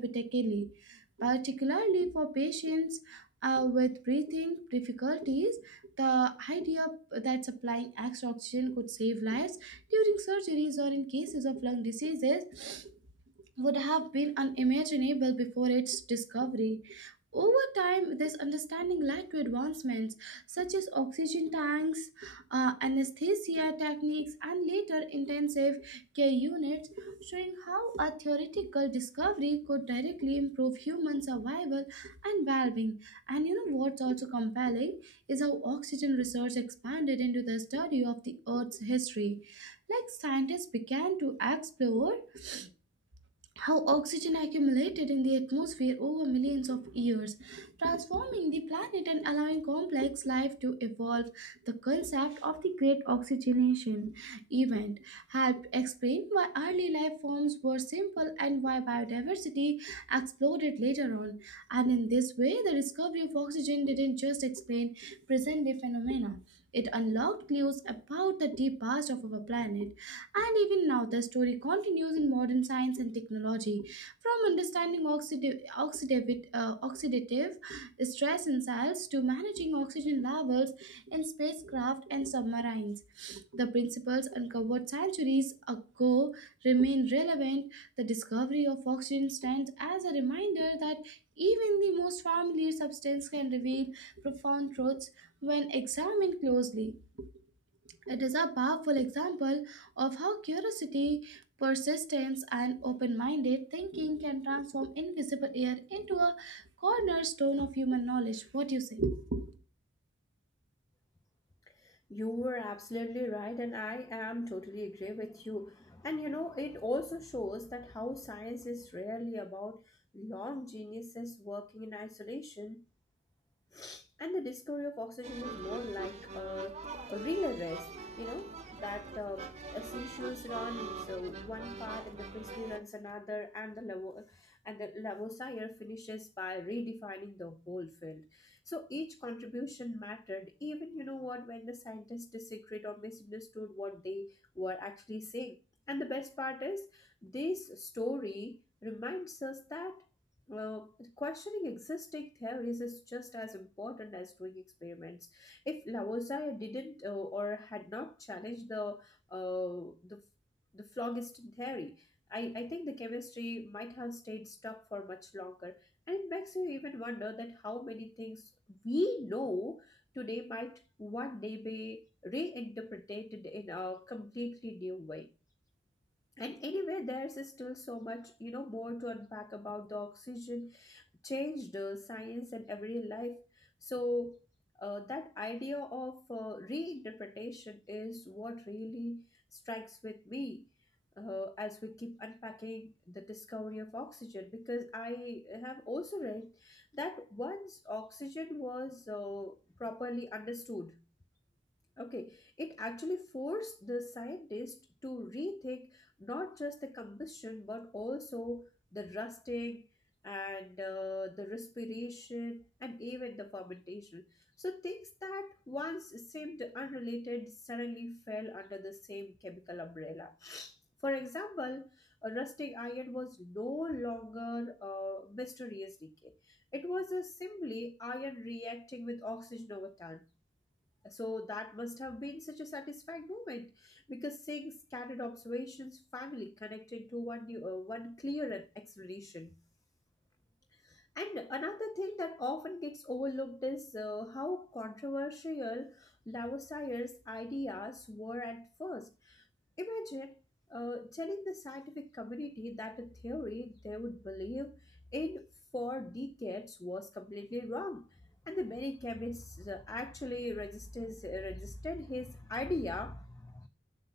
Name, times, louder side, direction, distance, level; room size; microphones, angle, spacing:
voice 1, 0.0-12.9 13.6-42.7 43.6-66.4 66.7-95.0 95.4-96.9 98.1-109.4, right 3 dB, 80° right, 1.1 m, -31 dB
voice 2, 111.7-122.8 123.7-126.8 127.1-127.9 128.2-145.6 145.9-150.1 150.5-160.2 160.7-168.5 168.8-175.3 176.4-184.4 184.8-190.7 191.2-201.0 202.0-209.9 210.2-230.2 231.0-239.5 240.7-249.5 249.8-250.4 250.7-255.5 255.7-258.2 258.5-263.7, left 1 dB, 15° left, 0.5 m, -40 dB
sound 1, 125.2-132.8, right 4 dB, 35° right, 1.0 m, -43 dB
7.6 x 6.9 x 6.7 m
head